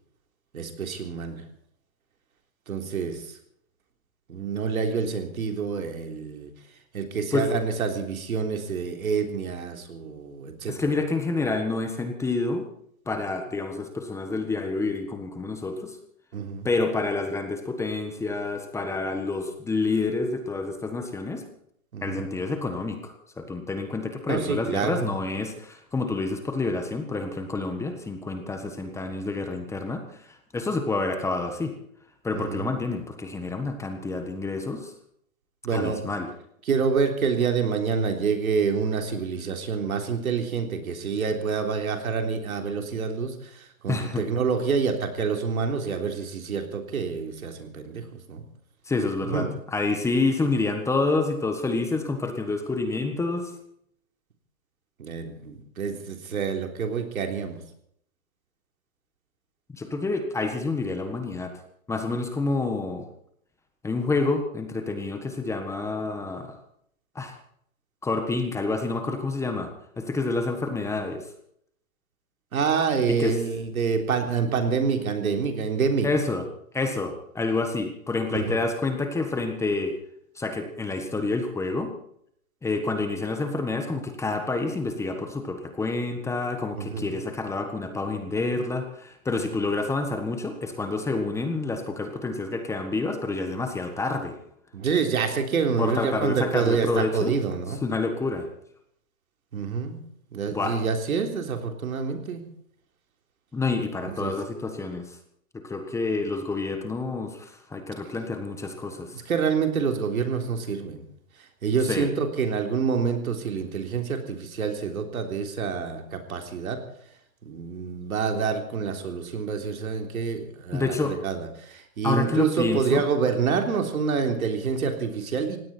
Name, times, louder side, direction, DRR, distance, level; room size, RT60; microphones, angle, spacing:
voice 1, 0.5-1.4 2.7-3.3 4.3-6.5 6.9-10.9 16.3-16.7 21.9-22.2 24.3-25.1 32.3-32.7 35.6-36.1 36.7-48.4 49.3-49.5 55.0-57.6 72.5-76.1 78.3-78.5 86.8-87.2 94.7-97.8 99.5-100.0 100.3-102.4 104.0-104.3 109.0-111.0 111.6-116.8 117.5-125.6, right 5 dB, 85° right, 4 dB, 3.7 m, -27 dB
voice 2, 10.7-12.7 13.1-16.0 16.6-21.4 22.0-30.0 30.5-31.7 32.2-34.9 35.7-36.3 43.9-44.2 48.9-49.5 49.7-53.5 59.7-61.5 61.9-63.1 63.8-66.6 67.1-67.3 68.0-69.7 70.0-71.3 73.2-73.4 76.0-76.4 76.7-79.9 80.4-81.9 82.6-94.3 95.8-97.3 97.8-98.5 100.5-100.7 103.5-105.1 105.5-109.1 111.9-112.1 120.7-121.2 122.0-123.0, left 3 dB, 5° left, 6 dB, 1.4 m, -28 dB
19.5 x 17.0 x 4.4 m, 0.69 s
hypercardioid pair, 150°, 41 cm